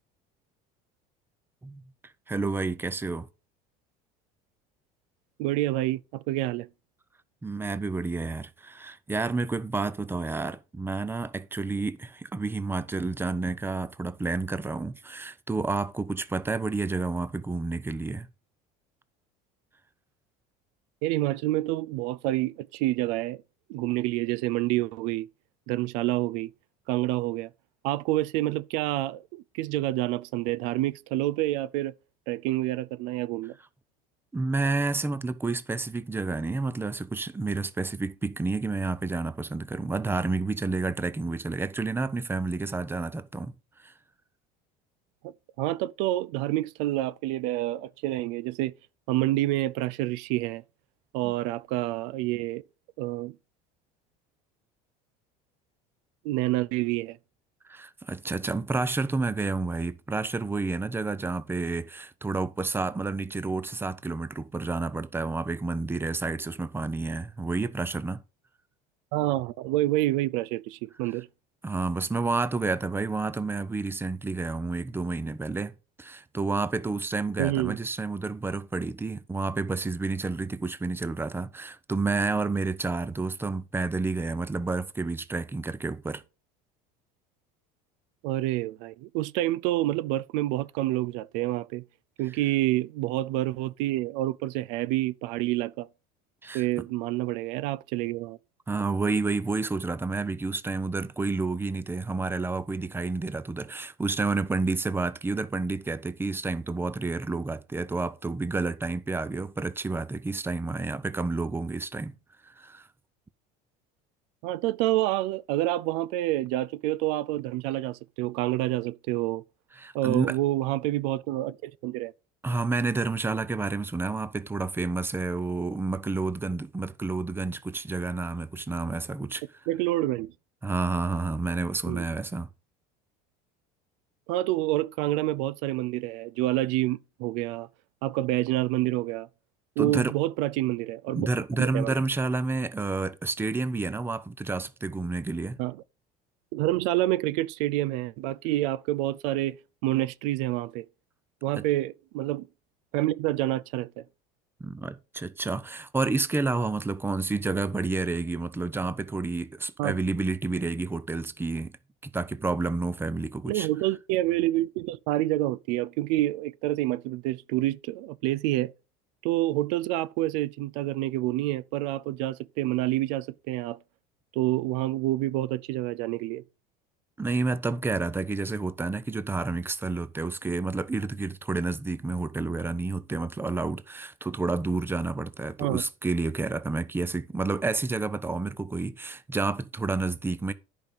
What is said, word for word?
Hello भाई, कैसे हो? बढ़िया भाई। आपका क्या हाल है? मैं भी बढ़िया यार। यार मेरे को एक बात बताओ यार। मैं ना एक्चुअली अभी हिमाचल जाने का थोड़ा प्लान कर रहा हूँ। तो आपको कुछ पता है बढ़िया जगह वहाँ पे घूमने के लिए? यार हिमाचल में तो बहुत सारी अच्छी जगह है घूमने के लिए, जैसे मंडी हो गई, धर्मशाला हो गई, कांगड़ा हो गया। आपको वैसे मतलब क्या, किस जगह जाना पसंद है? धार्मिक स्थलों पे या फिर ट्रैकिंग वगैरह करना या घूमना? मैं ऐसे मतलब कोई स्पेसिफिक जगह नहीं है, मतलब ऐसे कुछ मेरा स्पेसिफिक पिक नहीं है कि मैं यहाँ पे जाना पसंद करूंगा। धार्मिक भी चलेगा, ट्रैकिंग भी चलेगा। एक्चुअली ना अपनी फैमिली के साथ जाना चाहता हूँ। हाँ, तब तो धार्मिक स्थल आपके लिए बे- अच्छे रहेंगे। जैसे हम मंडी में पराशर ऋषि है, और आपका ये अ, नैना देवी है। अच्छा अच्छा, पराशर तो मैं गया हूँ भाई। पराशर वही है ना जगह जहाँ पे थोड़ा ऊपर सात मतलब नीचे रोड से सात किलोमीटर ऊपर जाना पड़ता है। वहाँ पे एक मंदिर है, साइड से उसमें पानी है। वही है पराशर ना? हाँ हाँ, वही वही वही पराशर ऋषि मंदिर। हाँ, बस मैं वहाँ तो गया था भाई। वहाँ तो मैं अभी रिसेंटली गया हूँ, एक दो महीने पहले। तो वहाँ पे तो उस टाइम गया था मैं हम्म। जिस टाइम उधर बर्फ़ पड़ी थी। वहाँ पे बसेस भी नहीं चल रही थी, कुछ भी नहीं चल रहा था। तो मैं और मेरे चार दोस्त हम पैदल ही गए, मतलब बर्फ़ के बीच ट्रैकिंग करके ऊपर। अरे भाई, उस टाइम तो मतलब बर्फ में बहुत कम लोग जाते हैं वहां पे, क्योंकि बहुत बर्फ होती है और ऊपर से है भी पहाड़ी इलाका। तो ये मानना पड़ेगा यार, आप चले गए वहाँ। हाँ, वही वही वही सोच रहा था मैं भी कि उस टाइम उधर कोई लोग ही नहीं थे, हमारे अलावा कोई दिखाई नहीं दे रहा था उधर। उस टाइम मैंने पंडित से बात की, उधर पंडित कहते कि इस टाइम तो बहुत रेयर लोग आते हैं। तो आप तो भी गलत टाइम पे आ गए हो, पर अच्छी बात है कि इस टाइम आए, यहाँ पे कम लोग होंगे इस टाइम। हाँ, तो तो आ- अगर आप वहाँ पे जा चुके हो तो आप धर्मशाला जा सकते हो, कांगड़ा जा सकते हो। अ, वो वहाँ पे भी बहुत अच्छे अच्छे मंदिर है। हाँ, मैंने धर्मशाला के बारे में सुना है। वहाँ पे थोड़ा फेमस है वो मकलोदगंज मकलोदगंज कुछ जगह नाम है, कुछ नाम ऐसा कुछ। मैक्लोडगंज। हाँ हाँ हाँ हाँ, मैंने वो सुना है वैसा। हाँ, तो और कांगड़ा में बहुत सारे मंदिर है, ज्वाला जी हो गया, आपका बैजनाथ मंदिर हो गया। तो वो धर्म बहुत प्राचीन मंदिर है और बहुत धर, फेमस है धर्म वहाँ। धर्मशाला में स्टेडियम भी है ना, वहाँ पे तो जा सकते हैं घूमने के लिए। हाँ, धर्मशाला में क्रिकेट स्टेडियम है, बाकी आपके बहुत सारे मोनेस्ट्रीज हैं वहाँ पे। वहाँ पे मतलब फैमिली के साथ जाना अच्छा रहता है। अच्छा अच्छा। और इसके अलावा मतलब कौन सी जगह बढ़िया रहेगी, मतलब जहाँ पे थोड़ी हाँ, अवेलेबिलिटी भी रहेगी होटल्स की, कि ताकि प्रॉब्लम नो फैमिली को नहीं, कुछ। होटल्स की अवेलेबिलिटी तो सारी जगह होती है अब, क्योंकि एक तरह से हिमाचल प्रदेश टूरिस्ट प्लेस ही है। तो होटल्स का आपको ऐसे चिंता करने की वो नहीं है, पर आप जा सकते हैं, मनाली भी जा सकते हैं आप। तो वहाँ वो भी बहुत अच्छी जगह है जाने के लिए। नहीं, मैं तब कह रहा था कि जैसे होता है ना कि जो धार्मिक स्थल होते हैं उसके मतलब इर्द गिर्द थोड़े नज़दीक में होटल वगैरह नहीं होते, मतलब अलाउड। तो थोड़ा दूर जाना पड़ता है, तो हाँ, उसके लिए कह रहा था मैं कि ऐसे मतलब ऐसी जगह बताओ मेरे को कोई, जहाँ पे थोड़ा नज़दीक में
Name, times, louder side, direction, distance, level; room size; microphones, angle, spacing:
voice 1, 2.3-3.3 7.4-18.3 34.3-43.5 43.8-43.9 51.2-51.3 57.7-68.2 71.6-86.2 96.4-96.6 98.7-112.1 112.4-112.9 119.8-120.4 122.4-129.4 130.6-132.5 139.8-140.1 141.1-145.6 154.6-161.7 162.0-163.7 177.2-190.5, right 3 dB, 10° right, 0.7 m, -30 dB
voice 2, 5.4-6.7 21.0-23.4 23.7-25.3 25.7-26.5 26.9-27.5 27.8-31.9 32.3-33.5 45.2-45.3 45.6-48.7 49.1-50.6 51.1-52.6 53.0-53.4 56.2-57.2 69.1-71.3 77.4-77.8 88.2-91.8 92.2-95.9 96.5-98.4 114.4-119.4 119.9-122.1 129.7-130.3 131.9-132.0 134.3-137.7 138.0-139.3 139.8-141.3 141.6-141.9 145.6-145.8 146.5-149.6 149.8-150.9 151.4-152.5 152.9-154.0 159.8-160.0 163.5-168.7 169.2-173.8 174.3-176.4 185.6-185.8, right 16 dB, 75° right, 0.5 m, -28 dB
10.5 x 5.2 x 5.2 m
supercardioid pair, 100°, 20 cm